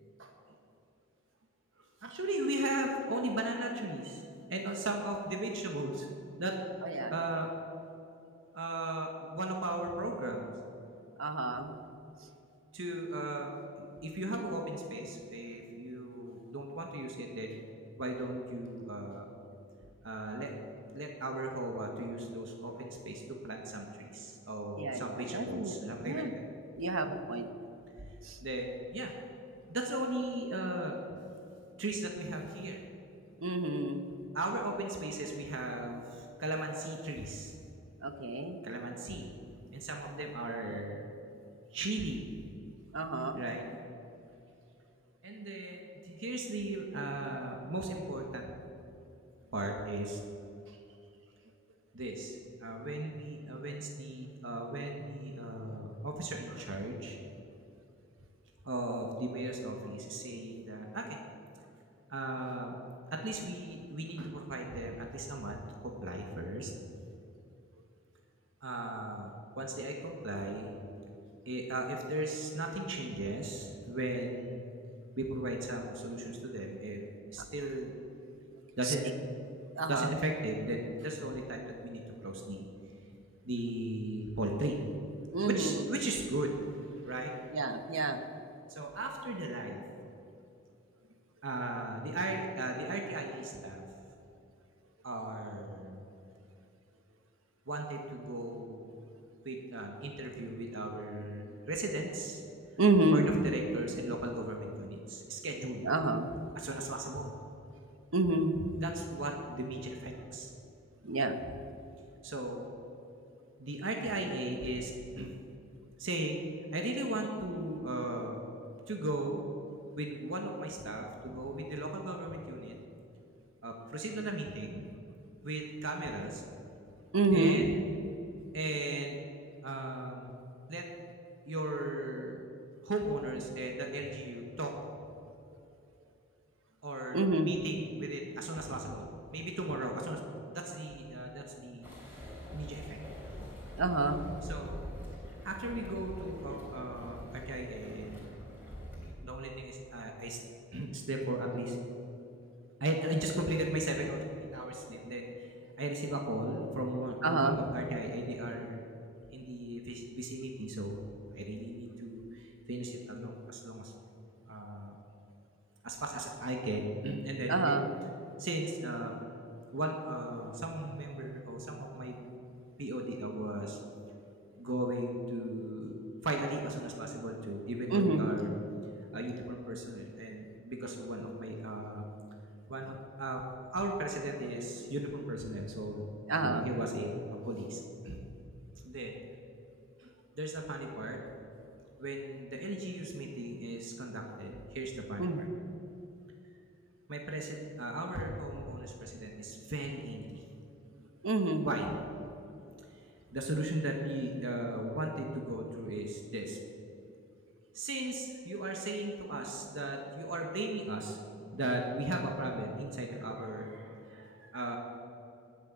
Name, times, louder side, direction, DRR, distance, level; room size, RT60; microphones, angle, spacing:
voice 1, 2.0-4.2 4.5-6.1 6.4-6.6 7.1-7.5 8.5-10.5 12.7-13.5 13.8-17.6 18.0-19.3 20.0-20.5 20.9-26.3 27.0-27.1 28.0-28.1 28.4-29.1 29.7-31.0 31.8-32.8 34.3-37.5 38.6-39.3 39.7-41.1 41.7-42.2 43.3-43.6 45.2-48.5 49.5-50.2 50.7-50.8 51.9-57.2 58.6-61.2 62.1-62.8 63.1-65.6 65.8-66.7 68.6-70.7 71.4-74.7 75.2-77.0 77.3-77.9 78.8-79.1 79.9-82.6 83.4-84.8 85.5-87.6 88.7-89.8 91.4-93.9 95.0-96.0 97.7-98.9 99.4-102.4 103.1-105.9 106.5-107.3 108.8-110.5 112.2-112.7 113.6-115.3 116.0-116.4 116.7-118.4 118.9-119.5 120.0-122.7 123.6-124.8 125.4-126.4 127.3-127.7 128.5-129.2 129.6-130.3 130.7-130.9 131.5-132.4 132.8-134.8 136.8-140.2 140.5-141.9 142.5-143.0 144.5-144.8 145.4-148.3 149.2-150.4 150.7-151.8 152.8-155.5 155.8-158.8 159.3-161.0 161.3-163.9 164.5-164.9 165.8-167.8 168.4-169.1 169.7-172.4 172.8-173.8 174.6-176.0 176.2-178.5 179.1-182.0 182.7-183.4 183.7-186.1 186.4-188.2 188.8-189.2 190.0-191.2 192.0-195.5 197.1-200.4 201.6-201.9 202.9-203.0 203.3-206.6 207.7-211.2 211.5-214.8, right 1 dB, 65° right, 2 dB, 1.5 m, -37 dB
voice 2, 6.8-7.1 11.2-11.8 24.8-25.7 26.1-26.3 26.8-27.5 28.2-28.4 33.4-34.1 38.0-38.6 42.9-43.4 78.9-79.0 79.8-80.1 85.3-85.8 87.5-88.2 102.8-103.3 105.8-106.3 108.1-108.7 111.0-111.4 127.1-127.6 137.1-137.5 143.8-144.2 157.2-157.6 167.5-167.9 177.9-178.3 186.3-186.7 195.2-195.4 201.2-201.7, right 2 dB, 80° right, 8 dB, 1.2 m, -29 dB
Paddle bridge, 141.8-149.1, equal, 10° right, 3.3 m, -45 dB
19.0 x 6.8 x 8.4 m, 2.8 s
head